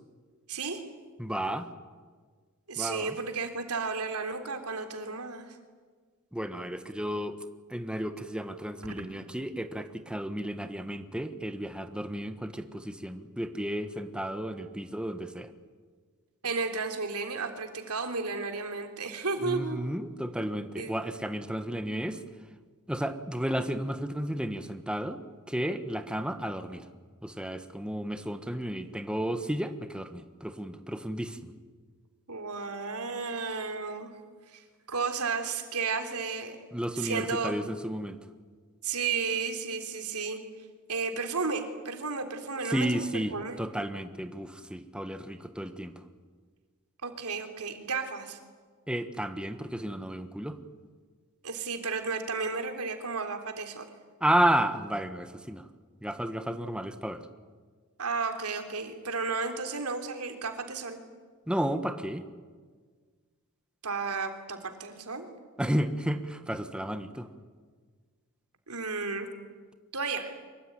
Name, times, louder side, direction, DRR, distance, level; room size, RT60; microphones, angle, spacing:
voice 1, 0.5-0.8 2.7-5.6 9.0-9.1 16.4-19.8 20.8-21.0 32.3-34.1 34.5-34.6 34.9-36.6 37.0-37.6 38.8-40.4 40.9-43.6 47.0-48.4 51.4-53.9 58.0-61.0 63.8-65.3 68.7-69.3 69.9-70.3, right 4 dB, 90° right, 6 dB, 3.5 m, -33 dB
voice 2, 1.2-1.7 2.8-3.1 6.3-7.4 7.7-15.5 19.4-22.2 22.9-25.2 25.5-26.9 27.2-31.5 36.7-38.2 42.7-45.9 48.9-50.6 54.2-55.7 56.0-57.2 61.5-62.2 65.6-67.3, right 1 dB, 5° right, 8 dB, 1.2 m, -32 dB
25.0 x 22.0 x 9.9 m, 1.6 s
head